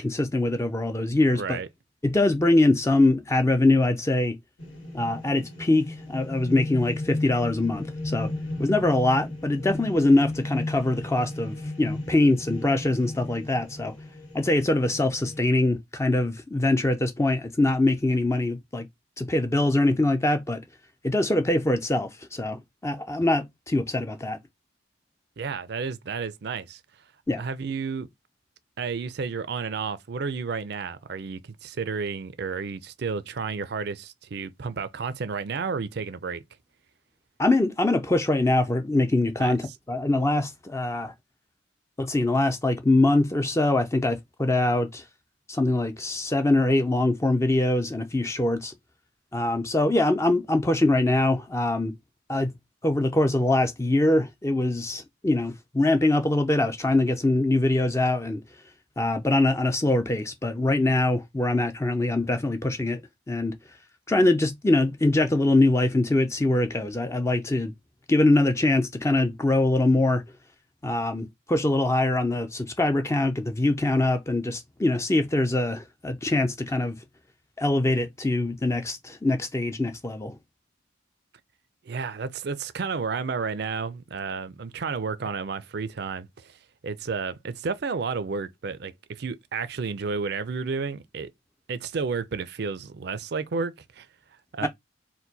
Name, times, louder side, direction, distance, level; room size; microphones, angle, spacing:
voice 1, 0.0-1.6 2.0-4.4 4.9-8.3 8.6-13.9 14.3-18.9 19.2-20.6 21.0-24.4 27.3-27.4 37.4-41.1 42.0-45.0 45.5-48.7 49.3-51.9 52.3-52.6 52.8-58.4 59.0-63.0 63.3-63.6 64.1-67.7 68.1-70.2 70.8-77.0 77.6-80.4 94.6-94.7, left 2 dB, 15° left, 0.4 m, -23 dB
voice 2, 1.4-1.7 25.4-26.8 27.4-28.1 28.8-36.4 39.4-39.5 81.9-86.6 86.8-91.3 91.7-94.1 94.5-94.7, right 5 dB, 55° right, 0.4 m, -31 dB
sound 1, 4.6-15.4, left 2 dB, 85° left, 2.1 m, -35 dB
4.4 x 2.2 x 3.9 m
head